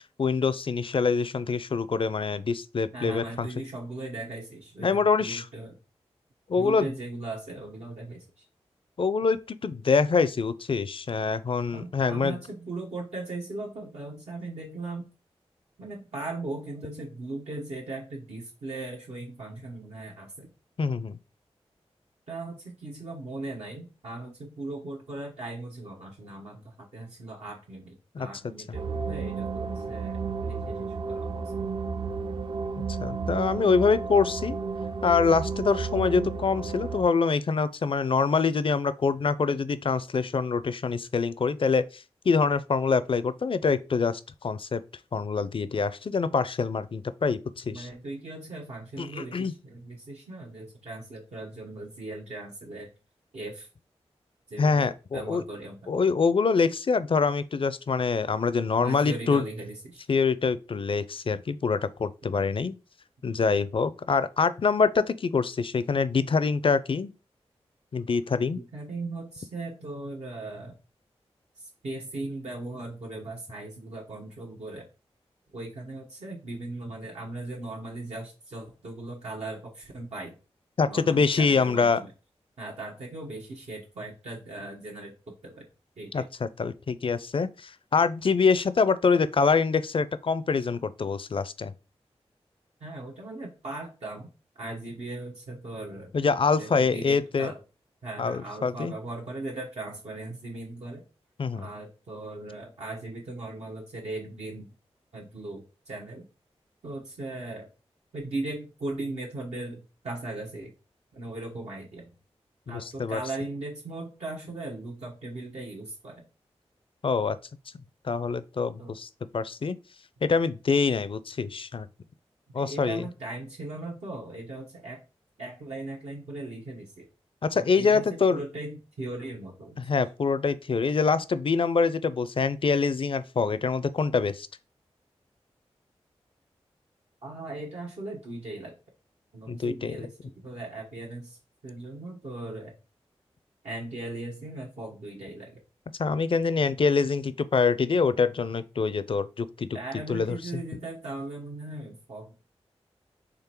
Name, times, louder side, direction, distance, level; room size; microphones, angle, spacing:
voice 1, 0.2-3.5 4.8-5.5 6.5-6.9 9.0-12.4 20.8-21.2 28.1-28.3 32.8-34.6 35.0-44.8 45.1-47.9 49.0-49.5 54.6-55.4 55.9-59.4 60.1-62.8 63.2-67.1 67.9-68.6 80.8-82.0 86.1-91.7 96.1-97.5 98.2-98.9 101.4-101.7 112.7-113.2 117.0-117.4 118.0-119.8 120.2-121.9 122.5-123.1 127.4-128.4 129.8-134.5 139.5-140.0 146.0-149.7 150.1-150.4, left 5 dB, 55° left, 0.4 m, -25 dB
voice 2, 2.9-5.8 6.6-8.4 11.7-15.1 15.8-20.5 22.3-31.8 47.7-52.9 53.3-53.7 54.5-55.8 58.8-60.1 68.5-70.7 71.6-74.9 75.5-80.4 80.8-82.1 82.6-85.1 85.4-85.6 86.0-86.3 92.8-96.1 96.6-97.6 98.0-101.0 101.6-104.7 105.1-106.2 106.8-107.7 108.1-110.7 111.1-112.1 112.7-116.3 118.8-119.0 122.5-125.0 125.4-127.1 127.5-129.8 137.2-138.7 139.3-140.1 140.4-141.4 141.6-142.7 143.6-145.6 149.7-152.3, right 2 dB, 80° right, 1.1 m, -38 dB
sound 1, 28.7-37.0, right 5 dB, 45° right, 0.5 m, -32 dB
3.7 x 3.2 x 4.4 m
cardioid pair, 40°, 11 cm